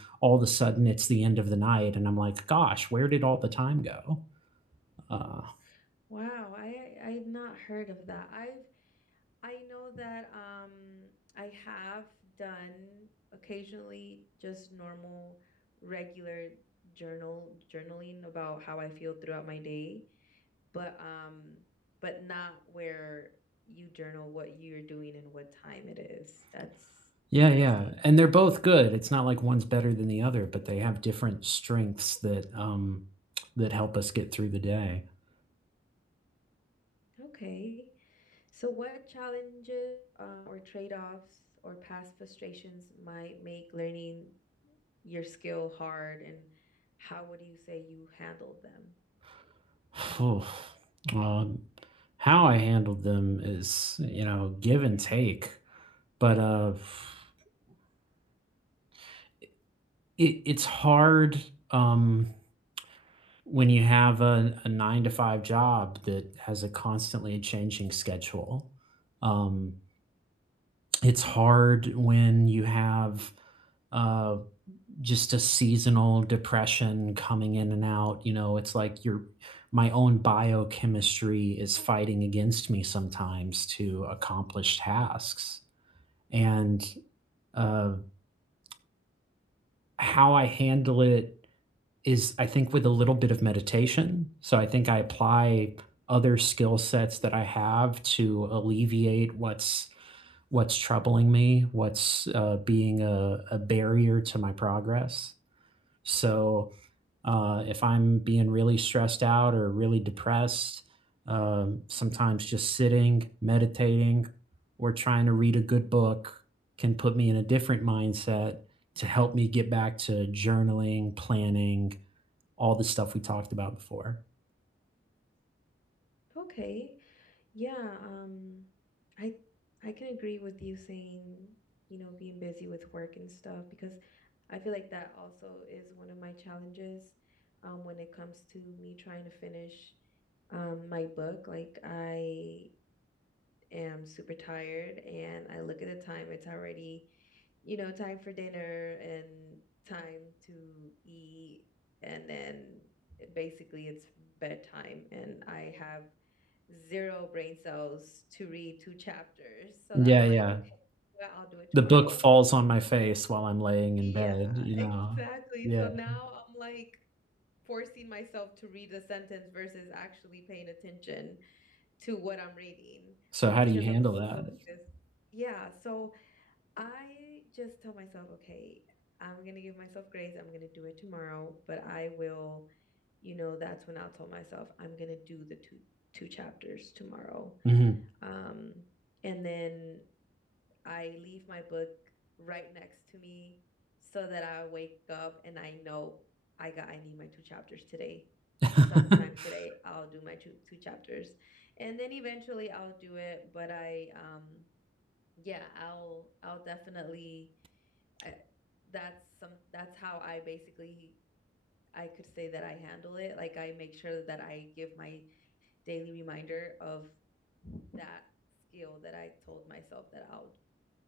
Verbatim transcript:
all of a sudden it's the end of the night and I'm like, gosh, where did all the time go? Uh, Wow, I I've not heard of that. I've I know that um I have done occasionally just normal regular journal journaling about how I feel throughout my day, but um but not where you journal what you're doing and what time it is. That's Yeah, yeah, interesting. and they're both good. It's not like one's better than the other, but they have different strengths that um, that help us get through the day. Okay. So what challenges uh, or trade-offs or past frustrations might make learning your skill hard, and how would you say you handled them? um, how I handled them is, you know, give and take. But uh, it, it's hard um, when you have a, a nine to five job that has a constantly changing schedule. Um, it's hard when you have uh, just a seasonal depression coming in and out. You know, it's like your my own biochemistry is fighting against me sometimes to accomplish tasks. And uh, how I handle it is, I think, with a little bit of meditation. So I think I apply other skill sets that I have to alleviate what's what's troubling me, what's uh, being a, a barrier to my progress. So uh, if I'm being really stressed out or really depressed, um, sometimes just sitting, meditating, or trying to read a good book can put me in a different mindset to help me get back to journaling, planning, all the stuff we talked about before. Okay. Yeah, um I I can agree with you saying, you know, being busy with work and stuff, because I feel like that also is one of my challenges um when it comes to me trying to finish um my book. Like I am super tired and I look at the time, it's already, you know, time for dinner and time to eat, and then basically it's bedtime and I have zero brain cells to read two chapters. So I'm Yeah, like, yeah. okay, well, I'll do it The book tomorrow. falls on my face while I'm laying in bed, Yeah, you know? exactly. So Yeah. now I'm like forcing myself to read the sentence versus actually paying attention to what I'm reading So how do you because I'm handle so that? focused. Yeah, so I just tell myself, okay, I'm gonna give myself grace. I'm gonna do it tomorrow, but I will, you know, that's when I'll tell myself I'm gonna do the two two chapters tomorrow. Mhm. Um, and then I leave my book right next to me so that I wake up and I know I got I need my two chapters today. Sometime today I'll do my two two chapters. And then eventually I'll do it, but I um yeah, I'll I'll definitely I, that's some that's how I basically I could say that I handle it. Like I make sure that I give my daily reminder of that skill that I told myself that I'll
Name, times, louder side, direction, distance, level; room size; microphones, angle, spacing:
voice 1, 0.0-4.2 5.1-5.5 27.3-33.0 33.6-35.0 49.3-49.4 49.9-50.7 51.0-51.6 52.2-55.9 56.2-57.2 59.0-59.2 60.2-62.3 62.9-63.0 63.5-68.6 69.2-69.7 71.0-73.3 73.9-85.6 86.3-86.9 87.5-88.0 90.0-91.3 92.0-105.3 106.0-106.7 107.2-110.8 111.3-114.3 114.8-116.4 116.8-118.6 119.0-121.9 122.6-124.1 159.9-160.6 161.7-165.2 165.6-165.9 173.3-174.4 187.6-188.0 198.6-199.5, right 3 dB, 30° right, 0.7 m, -26 dB
voice 2, 5.6-8.6 9.4-13.1 13.4-15.3 15.8-16.5 16.8-20.4 20.7-21.6 22.0-23.3 23.7-26.7 27.3-28.0 37.2-44.3 44.6-44.8 45.0-46.5 47.0-48.9 126.3-128.7 129.2-129.3 129.8-131.5 131.9-137.0 137.6-139.9 140.5-142.7 143.7-149.6 149.8-151.6 152.0-152.8 153.3-156.1 156.7-160.6 161.1-162.2 163.9-166.9 167.6-173.1 173.7-174.8 175.3-178.8 179.2-182.6 183.2-185.5 185.7-185.8 186.1-187.5 188.2-188.8 189.2-190.0 190.8-191.9 192.4-192.9 193.1-193.5 194.1-196.1 196.6-198.2 198.9-204.7 205.4-207.5 208.2-208.4 208.8-209.1 209.4-211.1 211.9-215.2 215.9-217.1 217.6-218.2 218.7-220.6, left 2 dB, 50° left, 1.5 m, -43 dB
18.0 x 7.5 x 3.0 m
head